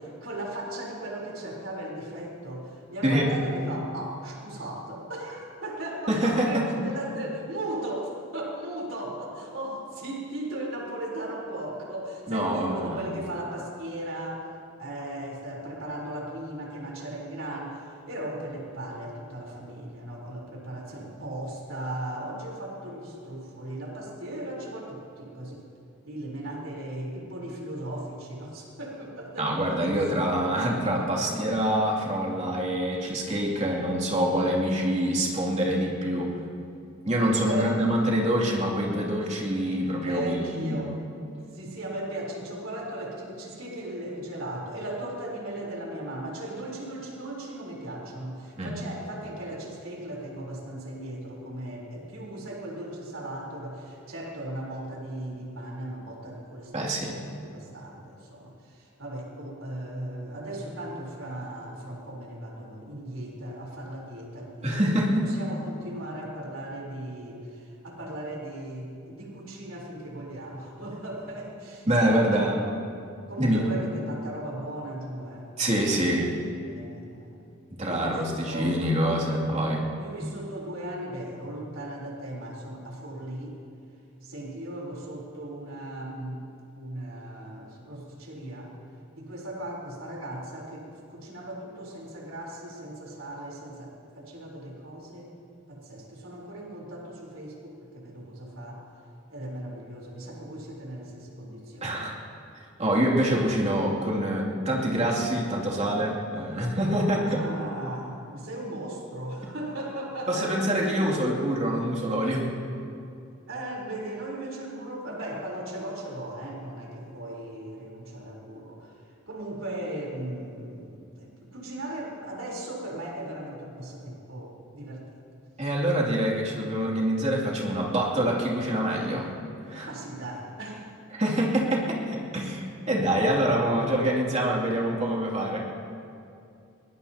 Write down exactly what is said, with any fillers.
con la faccia di quello che cercava il difetto. Mia madre mi fa, ah, scusate. Muto, muto. Ho zittito il napoletano cuoco. Sai No, quello che fa la pastiera, eh, sta preparando la prima, che macera il grano, e rompe le palle a tutta la famiglia, no? Con la preparazione apposta. Oggi ho fatto gli struffoli, la pastiera ci va tutti così. Lì le menate, i pipponi filosofici, non so. no, guarda, io tra, tra pastiera frolla e cheesecake non so quale amici sfondere di più. Io non sono un grande amante dei dolci, ma quei due dolci proprio Eh, mi... anch'io. Sì, sì, a me piace il cioccolato, la il cheesecake e il il gelato e la torta di mele della mia mamma. Cioè i dolci, dolci, dolci non mi piacciono. Mm. Faccia- infatti anche la cheesecake la tengo abbastanza indietro, come è più, sai, quel dolce salato. Certo, è una botta di, di pane, una botta di Beh, sì. colesterolo anche quest'anno, insomma. Vabbè, oh, eh, adesso tanto fra, fra un po' me ne vado in dieta, a fare la dieta, quindi possiamo continuare a parlare di, a parlare di, di cucina finché vogliamo. Vabbè. Beh, guarda, Comunque dimmi. vedo che tanta roba buona giù, Sì, sì, eh. tra Io adesso arrosticini, cose, poi. io ho vissuto due anni, beh, ero lontana da te, ma insomma a Forlì. Senti, io ero sotto una, una rosticceria di questa qua, questa ragazza che cucinava tutto senza grassi, senza sale, senza... faceva delle cose pazzesche. Sono ancora in contatto su Facebook perché vedo cosa fa ed è meraviglioso. Mi sa che voi siete nelle stesse condizioni. Oh, io invece cucino con eh, tanti grassi, tanto sale. eh. Ah, sei un mostro. Posso pensare che io uso il burro, non uso l'olio. Eh, vedi, noi invece il burro, vabbè, quando ce l'ho ce l'ho, eh, non è che puoi rinunciare al burro. Comunque, mh, cucinare adesso per me è veramente un passatempo divertente. E allora direi che ci dobbiamo organizzare e facciamo una battola a chi cucina meglio. Ma sì, dai. E dai, allora mo ci organizziamo e vediamo un po' come fare.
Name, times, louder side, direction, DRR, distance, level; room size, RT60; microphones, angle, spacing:
voice 1, 0.0-14.4 14.8-25.6 26.0-29.5 29.8-30.2 31.0-31.3 37.4-37.9 38.2-38.4 40.1-40.9 41.5-64.9 65.2-72.6 73.3-75.5 76.6-77.3 77.8-78.7 79.6-83.5 84.2-86.4 86.8-88.7 89.2-95.3 95.7-98.8 99.3-102.1 106.8-111.2 113.5-118.9 119.3-125.0 129.8-130.8, right 1 dB, 85° right, -3 dB, 3.9 m, -37 dB
voice 2, 6.1-6.8 12.3-13.0 29.4-36.4 37.0-40.8 48.6-48.7 56.7-57.2 64.6-65.3 71.9-72.5 73.4-73.6 75.6-76.3 77.8-79.8 101.8-102.2 102.8-107.4 110.3-112.5 125.6-129.3 129.7-129.9 131.1-135.7, equal, 35° right, -3 dB, 2.6 m, -25 dB
22.5 x 19.5 x 2.9 m, 2.6 s
head